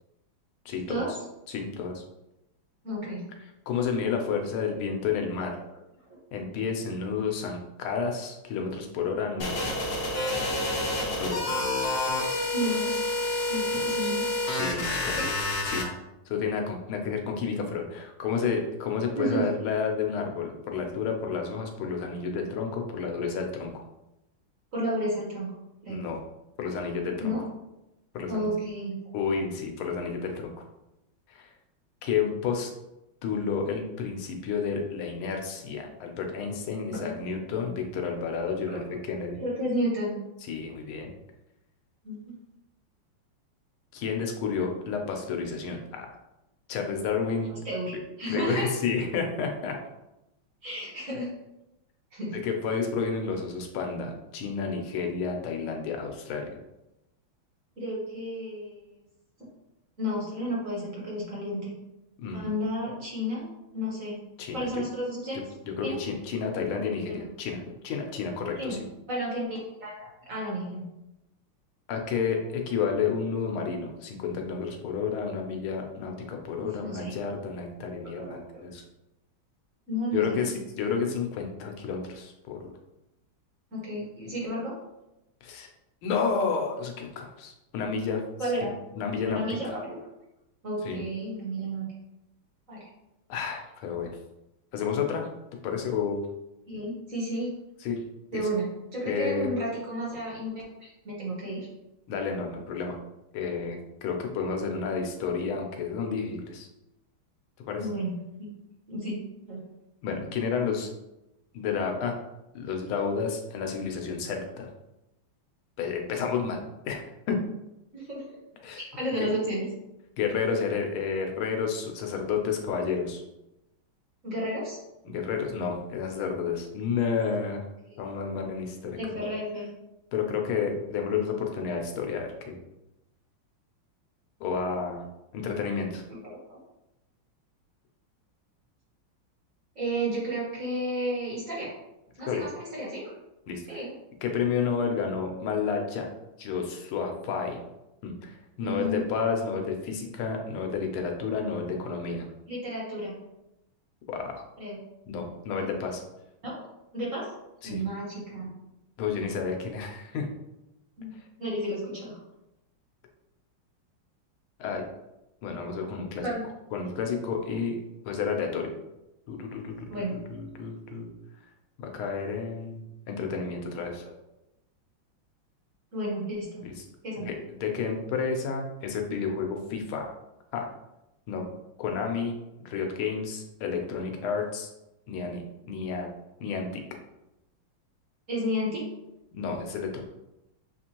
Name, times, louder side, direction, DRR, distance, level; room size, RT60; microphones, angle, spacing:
voice 1, 0.6-1.0 1.5-2.0 3.7-5.5 6.3-9.9 11.2-11.6 13.7-13.9 14.5-15.2 15.6-15.9 16.3-23.7 25.9-26.2 26.6-27.2 28.1-28.5 29.1-30.5 31.3-31.5 32.0-32.7 33.2-39.4 40.5-41.1 43.9-46.1 46.7-47.5 48.3-49.7 52.4-56.5 62.2-62.4 64.4-64.7 65.7-68.8 71.9-78.8 80.1-82.7 85.4-85.7 86.0-88.2 88.6-88.7 89.0-89.4 90.8-91.0 93.3-94.1 94.7-95.2 95.6-96.2 97.8-98.0 98.3-98.4 99.1-99.5 102.1-103.0 103.3-106.7 107.7-107.8 110.0-110.9 111.5-112.1 112.5-114.7 115.8-117.4 118.6-118.8 119.2-119.3 120.2-123.2 125.1-127.6 128.0-129.0 130.1-132.6 134.4-135.1 135.3-136.0 142.3-142.4 143.5-143.8 144.2-146.1 146.4-147.6 148.0-148.3 148.6-152.3 154.1-154.3 155.1-156.0 157.6-157.8 159.0-160.3 164.6-164.8 165.4-166.2 166.7-167.8 168.0-168.7 169.3-169.9 170.1-171.1 171.8-172.8 173.1-174.0 176.6-176.7 177.1-177.3 177.6-180.1 180.5-180.7 181.3-181.4 181.8-182.4 182.6-184.7 185.1-186.1 186.4-186.7 189.3-190.0, left 5 dB, 90° left, 2 dB, 1.6 m, -30 dB
voice 2, 2.8-3.2 12.5-13.0 13.5-14.3 15.2-15.3 15.8-15.9 19.1-19.5 24.7-25.5 25.8-26.0 27.2-27.4 28.3-28.9 36.9-37.1 38.6-38.8 39.4-40.2 42.0-42.3 47.6-48.7 50.6-51.3 52.1-52.4 57.8-58.9 60.0-61.7 62.3-64.2 64.5-65.4 65.8-66.0 67.1-67.2 68.6-68.8 69.1-70.8 76.6-77.1 78.1-78.6 79.9-80.3 83.7-84.7 88.4-88.7 89.3-89.8 90.6-91.8 92.7-92.8 96.7-97.5 98.3-98.6 98.9-101.7 107.8-108.5 108.9-109.2 109.4-109.6 117.9-118.2 118.8-119.7 124.2-124.8 129.0-129.7 136.5-136.6 139.7-141.7 142.2-143.1 143.7-143.9 148.6-149.0 152.5-153.2 154.6-154.8 155.6-155.7 156.4-156.5 156.9-157.3 157.6-158.5 161.0-162.2 166.2-166.4 169.9-170.2 175.9-176.5 177.0-177.3 188.3-188.8, equal, 45° right, -5 dB, 1.6 m, -32 dB
sound 1, 9.4-15.8, left 2 dB, 55° left, 0.6 m, -28 dB
6.7 x 2.6 x 2.9 m, 0.92 s
omnidirectional pair, 2.2 m